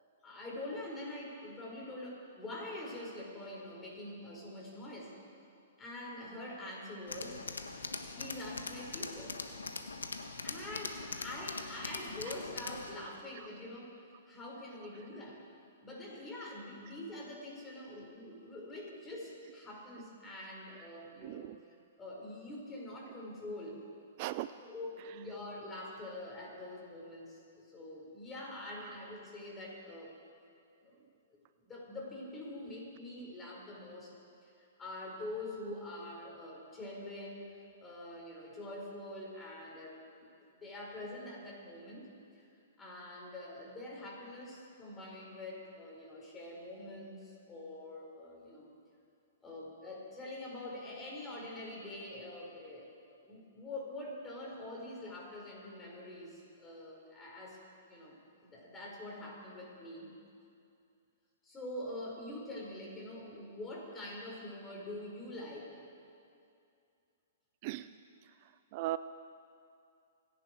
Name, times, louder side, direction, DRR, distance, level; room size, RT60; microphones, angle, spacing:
voice 1, 0.2-5.1 5.8-7.4 8.1-9.4 10.4-14.0 14.3-15.4 15.8-21.5 22.0-23.8 24.6-30.1 30.8-31.0 31.6-34.1 34.4-34.5 34.8-37.4 37.8-40.3 40.5-42.1 42.3-42.4 42.8-48.7 49.4-52.9 53.2-57.6 57.9-58.1 58.4-60.1 61.4-65.8, left 1 dB, 20° left, -3 dB, 5.1 m, -45 dB
Tools, 7.1-12.9, left 4 dB, 90° left, 1.3 m, -42 dB
voice 2, 21.2-21.6 24.2-24.5 67.6-67.9 68.7-69.0, right 16 dB, 45° right, 13 dB, 0.4 m, -37 dB
26.0 x 11.0 x 4.7 m, 2.5 s
hypercardioid pair, 120°, 0 cm